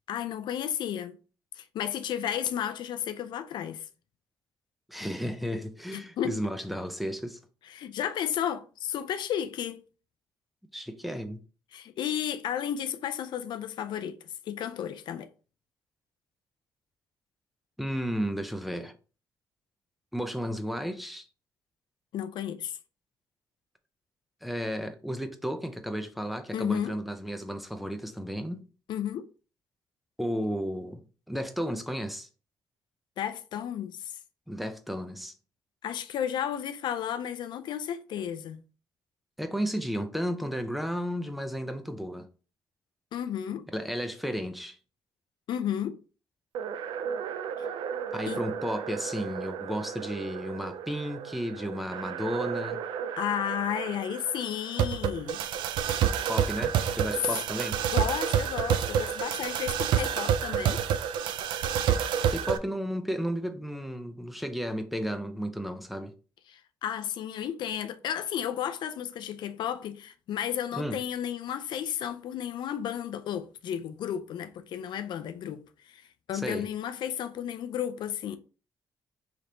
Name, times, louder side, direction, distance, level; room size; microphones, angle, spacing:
voice 1, 0.1-1.2 1.6-3.9 5.9-6.4 7.7-9.8 11.7-15.3 22.1-22.8 26.5-26.9 28.9-29.3 33.2-34.2 35.8-38.6 43.1-43.7 45.5-46.0 47.6-47.7 48.3-48.4 53.2-55.4 57.9-60.8 66.5-78.4, left 9 dB, 70° left, 0.4 m, -33 dB
voice 2, 4.9-7.4 10.7-11.4 17.8-18.9 20.1-21.3 24.4-28.7 30.2-31.0 31.3-32.3 34.5-35.3 39.4-42.3 43.7-44.8 48.1-52.8 56.3-57.8 62.3-66.1 70.7-71.0 76.3-76.7, equal, ahead, 0.5 m, -33 dB
Shut Down, 46.6-62.6, right 8 dB, 85° right, 0.4 m, -30 dB
3.3 x 2.9 x 3.8 m
cardioid pair, 110°, 8 cm